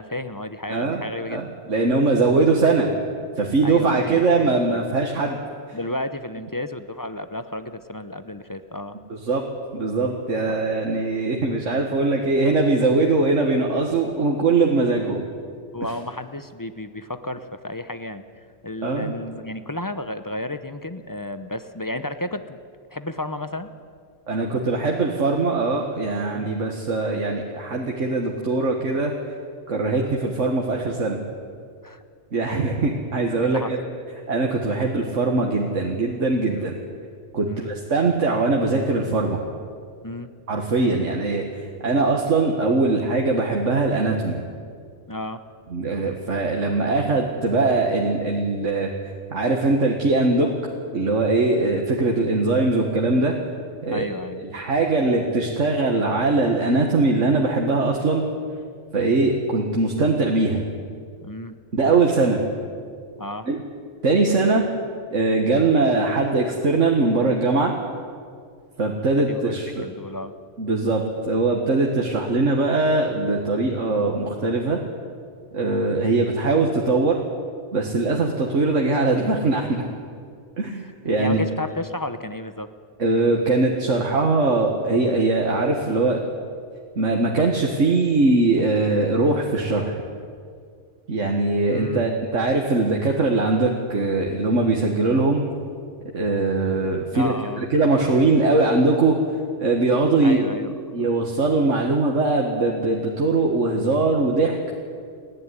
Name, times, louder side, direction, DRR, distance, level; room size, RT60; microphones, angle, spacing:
voice 1, 0.0-1.5 3.6-4.8 5.7-9.0 10.4-11.0 15.7-18.2 18.6-22.6 22.9-23.7 26.3-26.5 31.8-32.0 33.4-33.7 36.5-36.8 37.5-37.7 40.0-40.3 45.1-45.4 53.9-54.6 61.2-61.6 63.2-63.5 69.2-69.5 69.8-70.4 80.7-80.9 81.2-82.7 91.7-92.2 97.1-97.7 100.2-101.0, left 1 dB, 20° left, 11 dB, 0.7 m, -32 dB
voice 2, 0.7-1.0 1.3-2.9 3.4-5.4 5.7-5.8 9.1-9.4 9.7-15.2 18.8-19.1 24.3-29.1 29.7-31.2 32.3-33.8 34.3-36.7 37.3-39.4 40.5-44.4 45.7-48.9 49.3-50.5 50.9-53.3 53.8-54.1 54.5-58.3 58.9-60.6 61.7-62.4 63.4-63.6 64.0-64.6 65.1-67.7 68.8-69.8 70.6-74.8 75.5-77.2 77.7-79.8 80.6-81.4 83.0-86.2 87.0-90.0 91.1-95.4 96.1-97.3 97.7-99.2 99.6-100.4 100.9-104.6, right 3 dB, 85° right, 1 dB, 2.0 m, -21 dB
30.0 x 11.0 x 9.7 m, 2.2 s
omnidirectional pair, 1.2 m